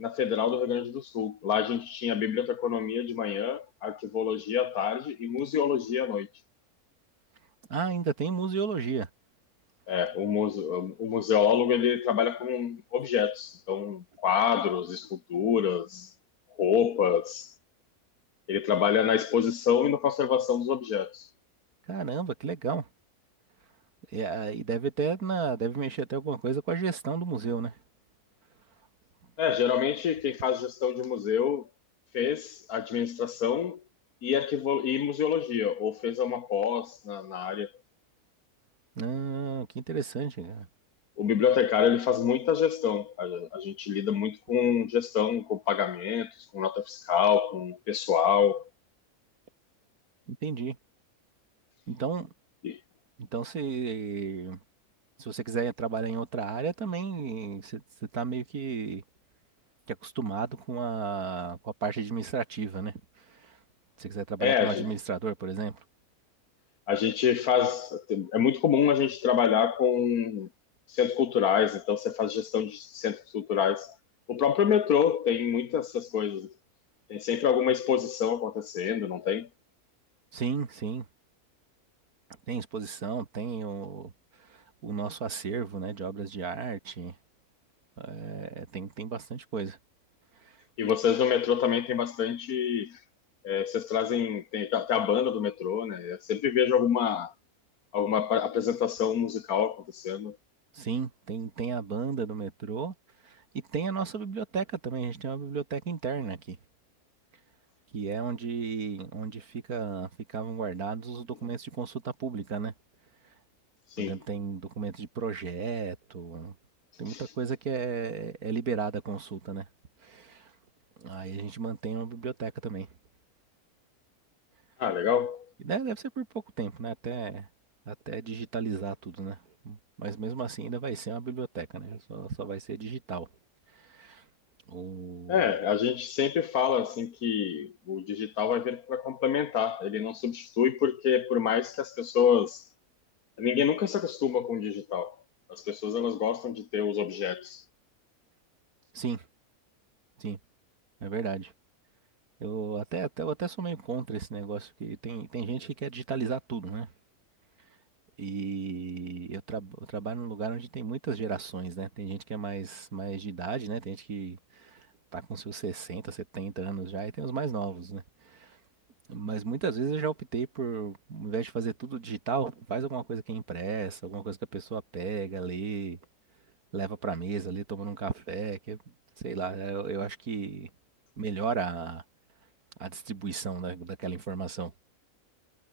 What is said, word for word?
na Federal do Rio Grande do Sul. Lá a gente tinha biblioteconomia de manhã, arquivologia à tarde e museologia à noite. Ah, ainda tem museologia. É, o, muse, o museólogo ele trabalha com objetos, então quadros, esculturas, roupas. Ele trabalha na exposição e na conservação dos objetos. Caramba, que legal. E, e deve até na, deve mexer até alguma coisa com a gestão do museu, né? É, geralmente quem faz gestão de museu fez administração e, arquivo, e museologia, ou fez uma pós na, na área. Ah, que interessante, cara. O bibliotecário ele faz muita gestão. A, a gente lida muito com gestão, com pagamentos, com nota fiscal, com pessoal. Entendi. Então, e... então se, se você quiser trabalhar em outra área, também você está meio que, que acostumado com a, com a parte administrativa, né? Se você quiser trabalhar é, como gente... administrador, por exemplo. A gente faz... É muito comum a gente trabalhar com centros culturais, então você faz gestão de centros culturais. O próprio metrô tem muitas essas coisas. Tem sempre alguma exposição acontecendo, não tem? Sim, sim. Tem exposição, tem o, o nosso acervo, né, de obras de arte. É, tem, tem bastante coisa. E vocês no metrô também tem bastante... É, vocês trazem... Tem, tem a banda do metrô, né? Eu sempre vejo alguma, alguma apresentação musical acontecendo. Sim, tem, tem a banda do metrô e tem a nossa biblioteca também. A gente tem uma biblioteca interna aqui, que é onde, onde fica, ficavam guardados os documentos de consulta pública, né? Sim. Então, tem documentos de projeto, tem muita coisa que é, é liberada a consulta, né? Aí a gente mantém uma biblioteca também. Ah, legal. E deve, deve ser por pouco tempo, né? Até, até digitalizar tudo, né? Mas mesmo assim ainda vai ser uma biblioteca, né? Só, só vai ser digital. O... É, a gente sempre fala assim que o digital vai vir para complementar. Ele não substitui porque por mais que as pessoas... Ninguém nunca se acostuma com o digital. As pessoas elas gostam de ter os objetos. Sim, sim, é verdade. Eu até, até, eu até sou meio contra esse negócio, que tem, tem gente que quer digitalizar tudo, né? E eu, tra eu trabalho num lugar onde tem muitas gerações, né? Tem gente que é mais, mais de idade, né? Tem gente que tá com seus sessenta, setenta anos já, e tem os mais novos, né? Mas muitas vezes eu já optei por, ao invés de fazer tudo digital, faz alguma coisa que é impressa, alguma coisa que a pessoa pega, lê, leva pra mesa, lê tomando um café, que sei lá, eu, eu acho que melhora a, a distribuição da, daquela informação.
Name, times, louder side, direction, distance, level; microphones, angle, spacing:
voice 1, 0.0-6.3 9.9-16.1 16.6-17.5 18.5-21.3 29.4-31.7 32.1-33.8 34.2-37.7 41.2-48.7 52.6-52.8 64.4-64.9 66.9-70.5 70.9-74.0 74.3-76.5 77.1-79.5 90.8-93.0 93.4-97.3 97.9-100.4 114.0-114.1 117.1-117.2 124.8-125.5 135.3-142.6 143.4-145.2 145.5-147.6, left 8 dB, 80° left, 1.7 m, -27 dB
voice 2, 7.7-9.1 9.9-10.0 21.9-22.9 24.1-27.8 39.0-40.7 50.3-50.8 51.9-52.3 53.2-54.6 55.2-57.8 58.1-59.0 59.9-63.6 64.0-65.8 80.3-81.1 82.5-84.1 84.4-87.2 88.0-89.8 90.4-90.5 100.7-102.9 103.2-103.4 103.7-106.6 107.9-112.7 114.0-116.5 117.0-119.6 120.0-120.5 121.0-122.9 125.6-126.3 126.6-127.5 127.9-133.3 133.7-134.2 134.7-135.5 148.9-149.2 150.2-150.4 151.0-151.5 152.4-156.9 158.2-164.9 165.1-168.6 169.1-176.0 176.7-178.8 179.2-180.7 181.2-182.0 182.8-184.7, right 5 dB, 85° right, 2.6 m, -33 dB
omnidirectional pair, 1.5 m